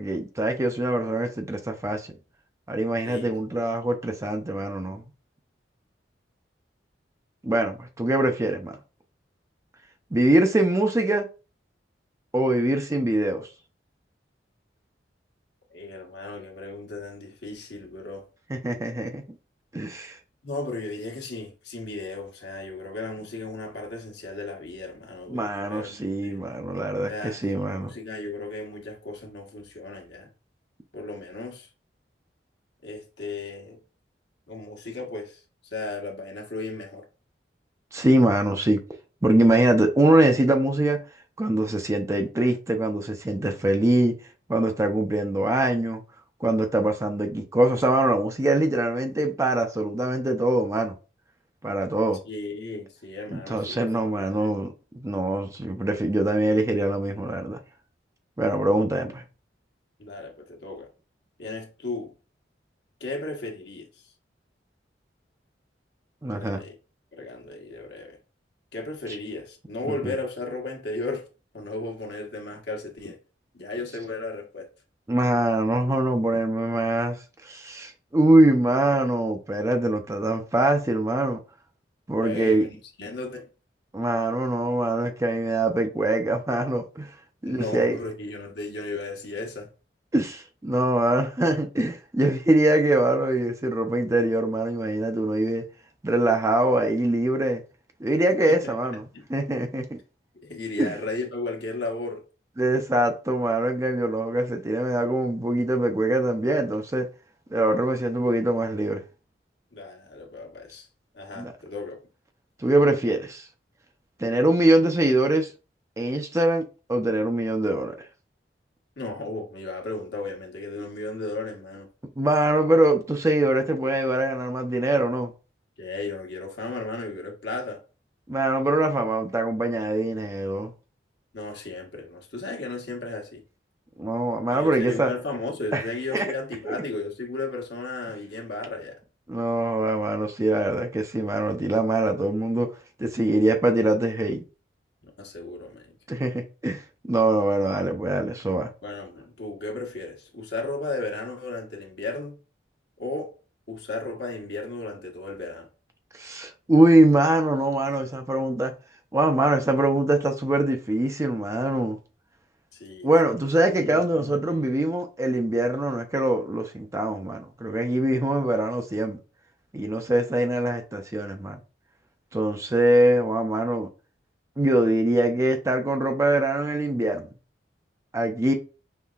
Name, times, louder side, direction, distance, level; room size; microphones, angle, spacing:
voice 1, 0.0-2.1 2.7-5.0 7.4-8.8 10.1-11.3 12.3-13.5 18.5-19.2 19.7-20.2 25.3-27.9 37.9-38.8 39.2-41.0 41.4-44.1 44.5-46.0 46.4-51.0 51.6-52.2 53.3-54.7 54.9-57.6 58.4-59.2 66.2-66.6 69.9-70.1 75.1-81.4 82.1-82.7 83.9-87.1 87.4-88.0 90.1-95.6 96.0-97.6 98.0-100.0 100.8-100.9 102.6-107.1 107.5-109.0 111.4-111.5 112.6-113.5 114.2-115.5 116.0-116.6 116.9-118.1 120.8-120.9 122.2-125.3 128.3-130.7 134.0-135.1 135.7-135.8 136.1-136.3 136.7-136.8 139.3-142.7 143.0-144.4 146.1-148.7 156.1-158.7 159.1-162.0 163.0-169.2 169.7-171.6 172.3-173.9 174.6-177.3 178.1-178.5, right 1 dB, 15° right, 0.4 m, -23 dB
voice 2, 3.0-3.6 15.7-18.3 20.4-26.4 27.1-30.3 30.9-31.7 32.8-33.8 34.5-35.4 35.7-37.0 52.3-54.6 60.0-60.9 61.4-62.1 63.0-64.0 66.3-66.7 67.1-68.2 68.7-71.3 71.5-73.2 73.5-74.7 82.2-83.4 87.5-89.7 98.6-98.7 99.1-99.3 100.4-102.2 109.7-110.9 111.1-112.0 119.0-121.9 125.8-127.8 131.3-133.4 134.5-139.0 145.0-146.0 148.8-152.4 153.0-153.3 153.7-155.7 162.7-163.1 163.7-164.7, left 3 dB, 65° left, 1.1 m, -35 dB
5.6 x 3.2 x 2.4 m
head